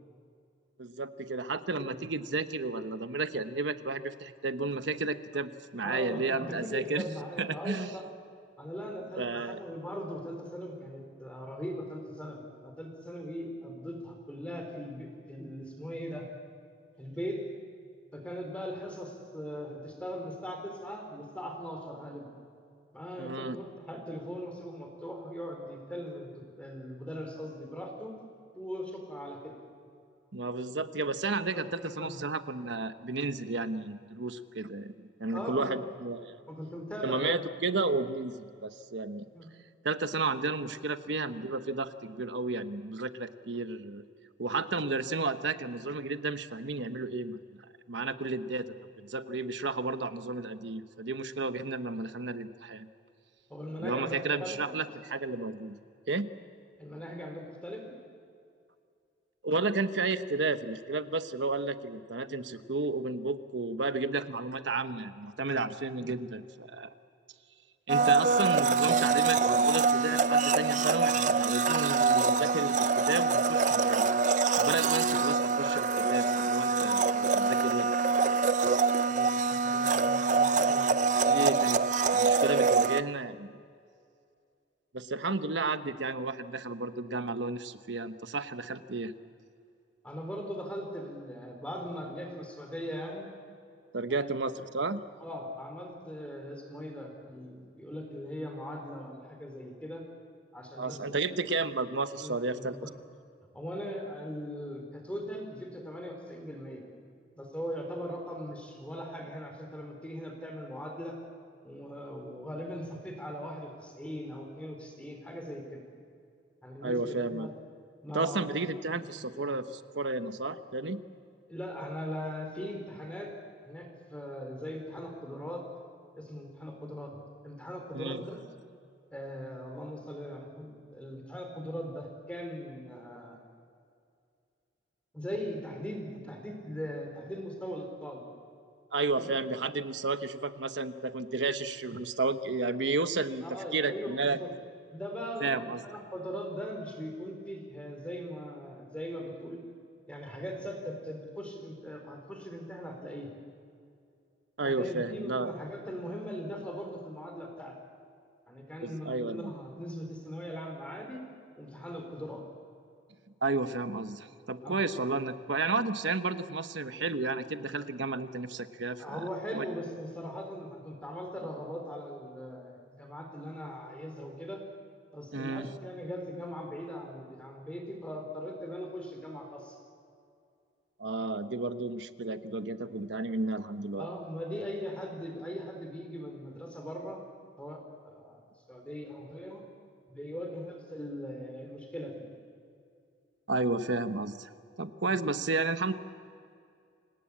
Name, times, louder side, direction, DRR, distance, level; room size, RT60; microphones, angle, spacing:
voice 1, 0.8-7.1 7.4-7.9 9.2-9.6 23.2-23.6 30.3-36.4 37.0-39.2 39.8-44.0 44.4-47.4 47.9-52.9 53.8-55.8 56.1-56.4 59.4-66.9 67.9-74.1 74.6-77.9 81.3-81.8 82.1-83.5 84.9-89.1 93.9-95.0 100.8-102.9 116.8-117.5 118.1-121.0 127.9-128.2 138.9-143.4 143.7-144.4 145.4-145.8 154.6-155.5 158.8-159.5 163.4-169.2 169.5-169.6 175.3-175.7 181.0-184.1 193.5-194.5 194.8-195.9, right 3 dB, 90° right, 11 dB, 1.1 m, -32 dB
voice 2, 5.8-8.1 8.6-16.2 17.0-17.4 18.1-22.3 22.9-28.1 28.5-29.5 31.5-32.2 35.3-35.7 36.5-37.4 39.3-39.5 53.5-54.7 56.8-57.9 66.0-66.2 79.1-81.5 90.0-93.3 94.1-94.3 95.2-100.0 100.5-101.5 102.1-102.9 103.5-106.8 107.4-111.1 111.6-115.8 116.6-117.5 118.0-118.5 118.9-119.0 119.3-119.5 121.5-123.3 123.6-125.6 126.1-127.2 127.4-128.4 129.1-133.4 135.1-138.2 139.1-139.2 143.4-144.5 144.9-149.6 150.1-153.3 154.8-157.8 158.5-161.2 161.6-162.4 164.6-164.8 169.0-174.6 175.1-179.8 184.0-187.2 187.6-188.4 188.7-189.6 190.1-192.1 195.0-195.1, equal, 5° left, 2 dB, 4.2 m, -40 dB
Domestic sounds home sounds, 67.9-83.0, right 4 dB, 45° right, 0.6 m, -25 dB
28.0 x 18.0 x 8.6 m, 2.3 s
head